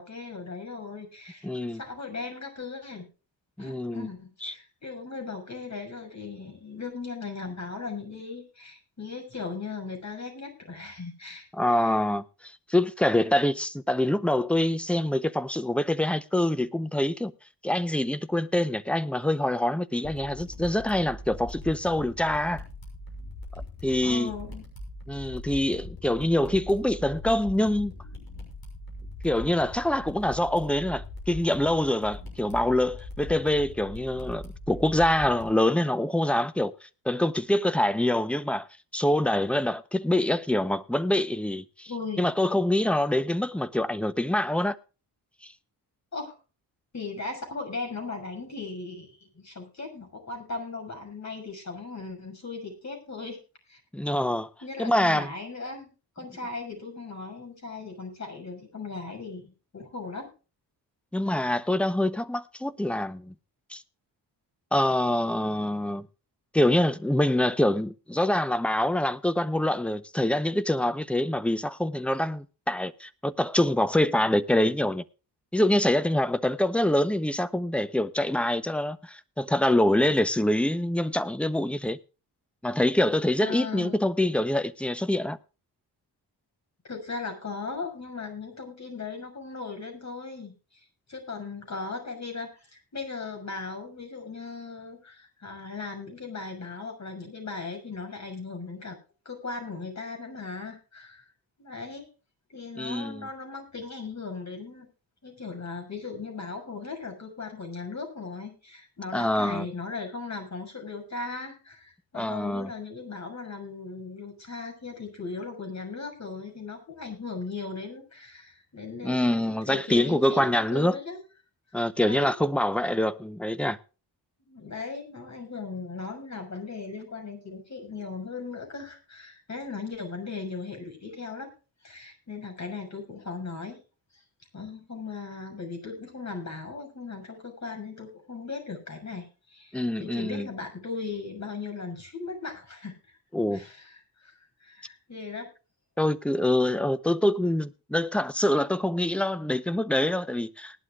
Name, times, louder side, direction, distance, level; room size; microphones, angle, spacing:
voice 1, 0.0-3.1 3.6-12.0 24.0-24.6 41.9-42.3 46.1-46.4 46.9-53.4 53.7-53.8 54.6-60.3 83.4-84.0 86.8-99.0 99.2-101.3 101.6-102.1 102.5-104.9 105.2-121.2 122.0-122.4 124.5-131.5 131.8-133.8 134.1-134.2 134.5-143.2 143.5-145.5, left 4 dB, 40° left, 6.5 m, -38 dB
voice 2, 1.4-1.8 3.6-4.1 4.4-4.5 11.5-17.3 17.6-22.6 23.8-24.3 25.1-27.9 29.2-38.7 38.9-41.9 42.2-44.8 45.4-45.5 53.9-54.5 54.8-55.3 61.1-63.3 63.7-63.8 64.7-66.1 66.5-75.0 75.5-82.0 82.6-85.4 102.8-103.3 109.1-109.7 112.1-112.7 119.0-121.0 121.7-123.8 139.7-140.5 143.3-143.7 146.0-150.8, left 1 dB, 5° left, 0.7 m, -25 dB
sound 1, 20.0-35.5, left 2 dB, 60° left, 6.4 m, -41 dB
19.5 x 11.5 x 2.4 m
cardioid pair, 100°, 41 cm